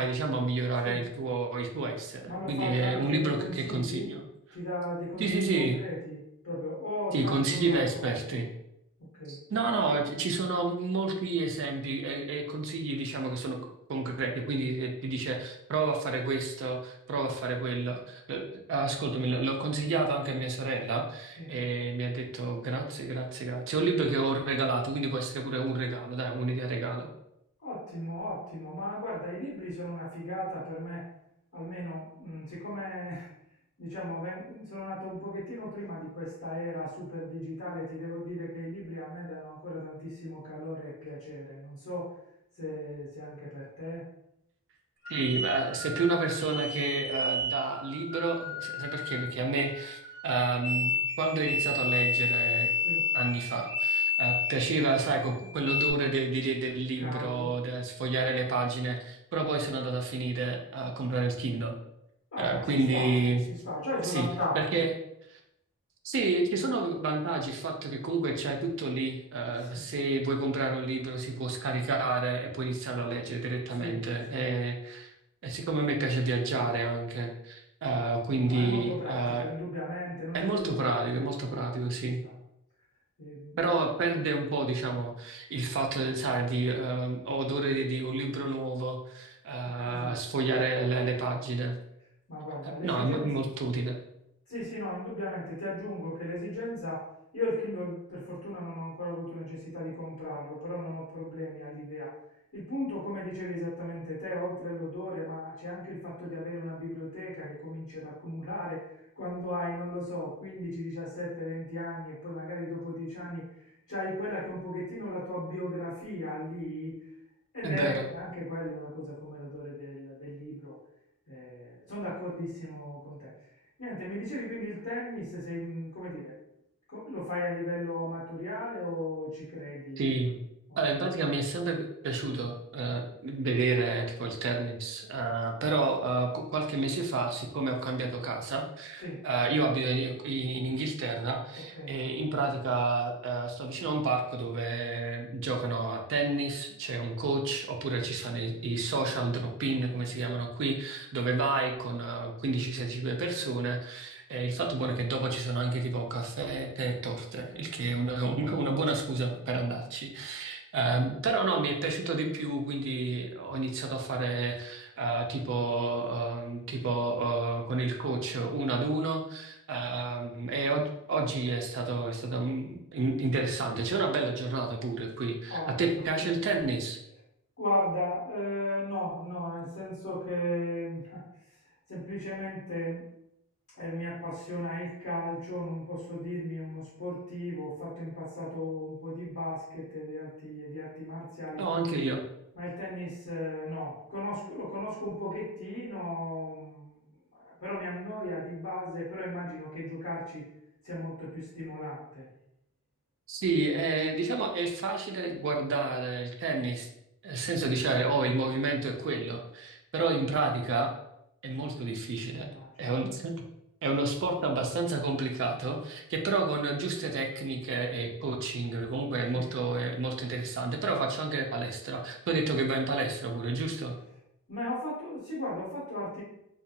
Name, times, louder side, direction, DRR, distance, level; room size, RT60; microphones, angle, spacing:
voice 1, 0.0-4.2 5.2-5.8 7.1-8.5 9.3-13.6 13.9-27.1 45.1-52.7 53.1-61.8 62.4-63.4 64.0-64.3 64.5-64.9 66.0-75.1 75.4-79.5 80.3-82.2 83.6-91.8 92.6-94.0 117.6-118.1 130.0-130.4 130.8-177.0 191.6-192.2 203.3-206.9 207.2-210.9 211.4-212.5 212.8-213.5 213.8-223.9, right 3 dB, 55° right, 3 dB, 0.3 m, -30 dB
voice 2, 2.2-4.1 4.5-8.4 9.0-9.4 21.4-21.5 27.6-31.0 31.5-33.3 33.8-42.1 42.6-44.1 52.8-53.0 57.0-57.5 62.3-64.9 69.4-69.9 73.7-74.0 74.3-74.5 78.5-81.2 81.5-82.3 83.2-83.6 89.6-90.6 92.3-93.4 94.5-97.0 97.3-102.2 102.5-108.8 109.2-113.4 113.9-117.0 117.5-120.8 121.3-123.3 123.8-126.4 126.9-130.1 130.7-130.8 139.0-139.2 141.7-142.0 157.5-157.8 175.5-176.3 177.6-181.2 181.9-183.0 183.7-191.6 192.5-197.0 197.3-200.5 200.8-202.3 212.4-212.9 219.3-219.5 224.5-226.2, left 1 dB, 75° left, -8 dB, 1.0 m, -36 dB
sound 1, 45.0-55.9, left 3 dB, ahead, 1.0 m, -31 dB
2.4 x 2.2 x 2.8 m, 0.79 s
head